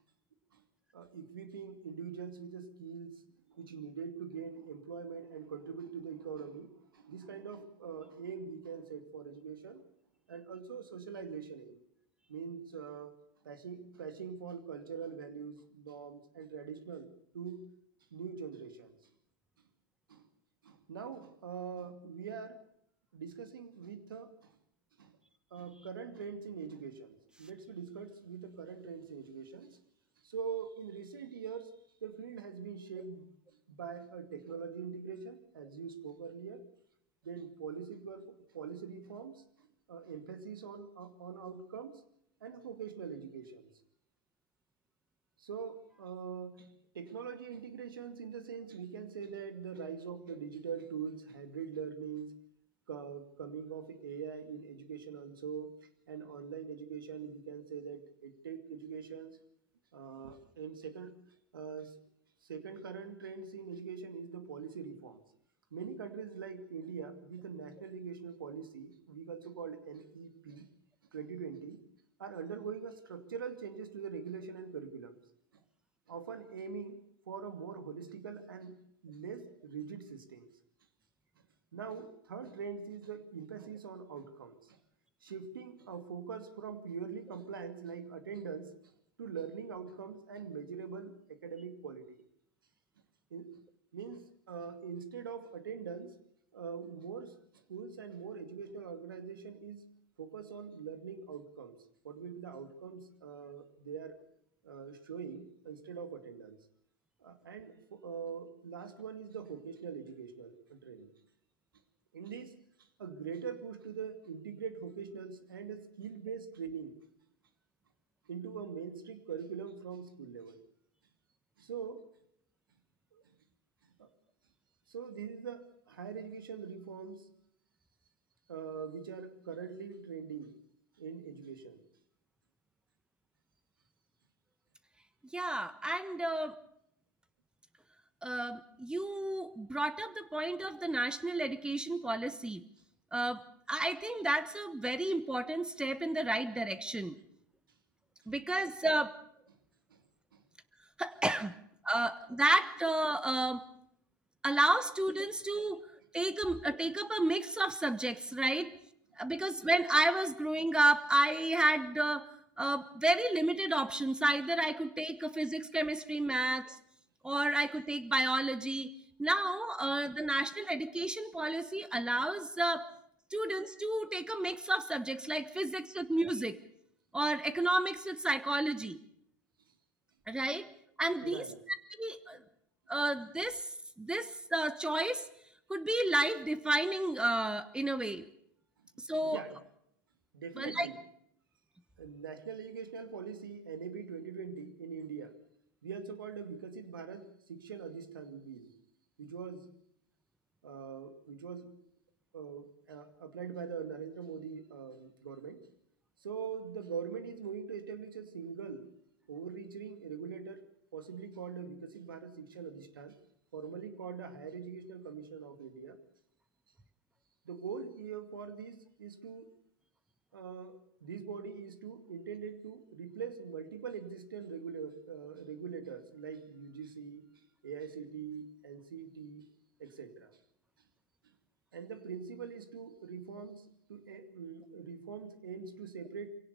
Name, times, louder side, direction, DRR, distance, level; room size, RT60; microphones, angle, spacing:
voice 1, 0.9-3.2 3.5-9.8 10.3-11.8 12.3-13.1 13.4-17.1 17.3-17.7 18.1-19.0 20.1-20.2 20.6-22.6 23.1-24.6 25.0-25.2 25.5-29.8 30.2-31.7 32.0-33.3 33.7-36.6 37.2-39.4 39.9-42.0 42.4-43.7 45.4-52.3 52.9-55.7 56.1-59.3 59.9-61.2 61.5-61.9 62.4-65.2 65.7-70.7 71.1-71.8 72.2-75.2 76.1-76.9 77.3-80.5 81.7-84.8 85.2-88.7 89.2-92.2 93.3-93.6 93.9-96.1 96.5-99.9 100.2-101.8 102.0-104.2 104.6-106.6 107.2-111.1 112.1-112.5 112.8-117.0 118.3-120.6 121.6-122.0 123.1-123.2 124.0-124.1 124.9-127.3 128.5-130.6 131.0-131.8 149.9-150.0 150.3-150.4 170.3-170.4 181.2-181.6 182.3-182.4 188.8-189.6 190.3-191.0 192.0-195.4 195.8-198.7 199.2-199.7 200.6-201.7 202.3-205.7 206.2-208.9 209.3-210.7 210.9-213.2 213.5-216.0 217.4-219.5 220.3-229.4 229.8-230.4 231.7-236.3, right 6 dB, 80° right, 10 dB, 2.5 m, -43 dB
voice 2, 135.3-136.6 138.2-142.6 143.1-143.4 143.7-147.2 148.3-149.1 151.0-151.5 151.8-153.6 154.4-155.8 156.1-158.7 159.2-162.3 162.6-166.8 167.2-168.9 169.2-172.8 173.3-176.6 177.1-179.0 180.3-180.7 181.0-181.4 182.0-182.4 182.9-183.6 184.0-185.3 185.7-188.2 189.1-189.4 190.6-190.9, right 1 dB, 10° right, 14 dB, 1.3 m, -31 dB
24.5 x 17.5 x 6.9 m, 0.71 s
hypercardioid pair, 95°, 11 cm